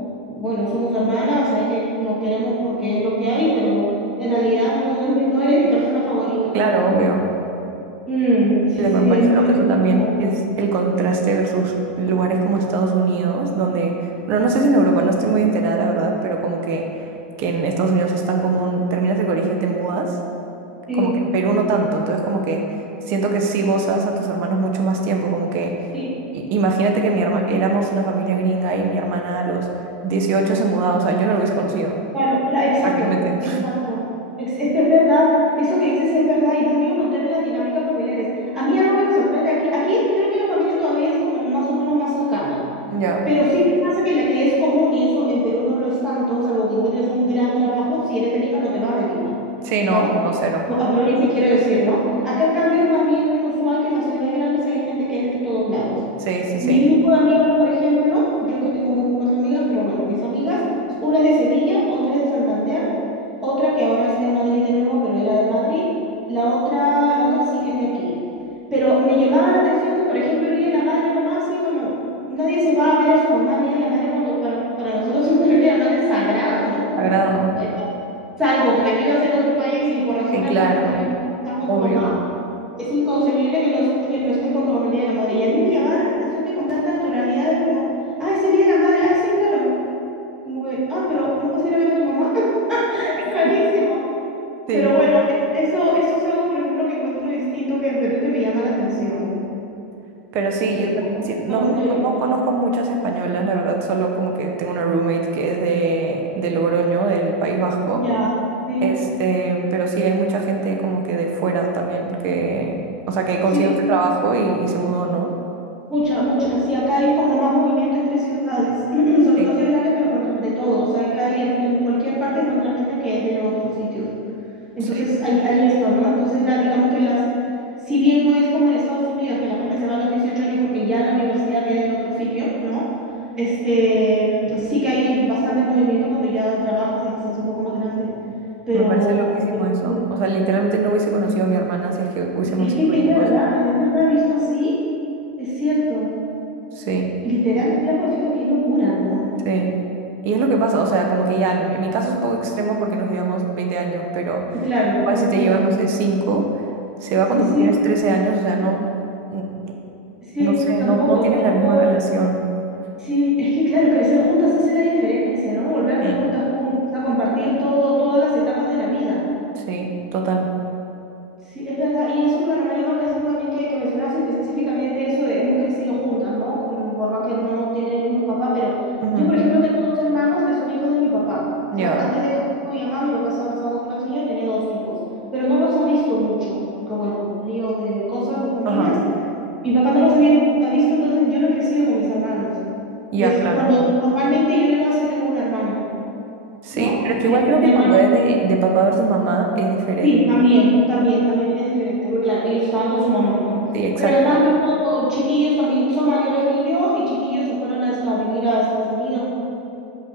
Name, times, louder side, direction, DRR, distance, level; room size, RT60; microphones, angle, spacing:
voice 1, 0.3-3.9 4.2-6.7 8.1-10.2 20.9-21.1 25.9-26.1 32.1-33.1 33.4-34.0 34.4-35.3 35.6-42.6 43.3-49.3 49.9-50.1 50.7-56.0 56.6-60.6 61.0-62.9 63.4-65.9 66.3-68.2 68.7-71.9 72.3-77.2 77.5-77.7 78.4-82.1 82.8-87.8 88.2-89.7 90.4-94.1 94.7-99.3 100.7-100.9 101.5-102.2 107.9-108.3 108.7-108.9 113.5-114.0 115.9-124.1 124.8-127.2 127.9-132.9 133.4-138.1 138.7-140.0 142.5-144.7 145.4-146.1 147.2-149.3 154.5-155.7 157.3-157.7 160.2-161.9 163.0-169.2 171.5-178.8 179.1-181.4 181.8-185.0 185.3-186.6 186.9-189.0 189.6-192.5 193.2-195.8 196.7-198.0 200.0-203.6 204.0-209.2, equal, 10° right, -9 dB, 1.8 m, -20 dB
voice 2, 6.5-7.3 8.8-17.1 17.4-20.2 21.0-22.8 23.1-25.9 26.3-29.7 30.0-32.0 32.8-33.7 42.9-43.3 49.6-50.7 56.3-56.8 77.0-77.5 80.3-81.0 81.7-82.1 94.7-95.0 100.3-100.9 101.3-108.1 108.8-112.8 113.1-115.3 119.4-119.5 124.9-125.0 138.7-143.3 146.8-147.1 149.4-149.7 150.2-154.5 155.1-156.5 157.0-158.8 159.3-159.5 160.4-162.4 166.0-166.2 169.6-170.5 179.0-179.3 181.7-182.0 188.6-189.0 193.1-193.7 196.6-200.2 203.7-204.2, right 3 dB, 40° right, 2 dB, 0.8 m, -21 dB
5.7 x 5.3 x 6.7 m, 2.8 s
supercardioid pair, 145°, 6 cm